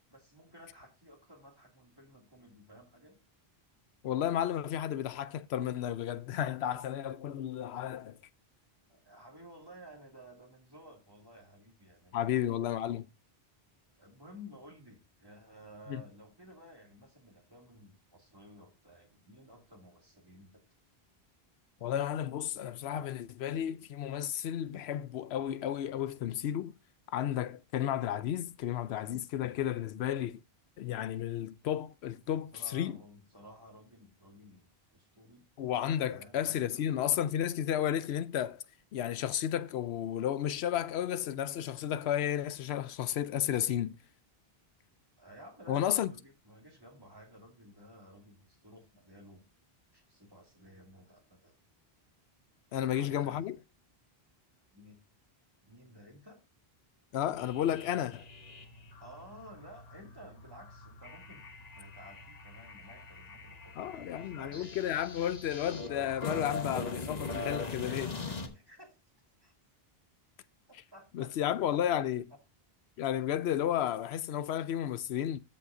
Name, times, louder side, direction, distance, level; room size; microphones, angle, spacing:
voice 1, 0.1-3.2 8.9-12.5 14.0-20.6 32.5-35.4 36.1-36.9 45.2-49.5 49.9-51.5 52.7-53.5 54.7-55.0 55.6-56.4 59.0-61.5 61.7-64.8 67.8-69.0 69.4-69.5 70.7-72.1, equal, 20° right, 2.3 m, -54 dB
voice 2, 4.0-8.2 12.1-13.1 15.9-16.0 21.8-26.7 27.1-30.4 30.8-33.0 35.6-38.6 38.9-44.0 45.7-46.1 52.7-53.6 57.1-58.3 63.8-68.1 71.1-72.2 73.0-75.4, left 10 dB, 85° left, 0.8 m, -32 dB
sound 1, 57.4-68.5, left 4 dB, 40° left, 1.2 m, -42 dB
13.5 x 5.5 x 2.6 m
omnidirectional pair, 1.0 m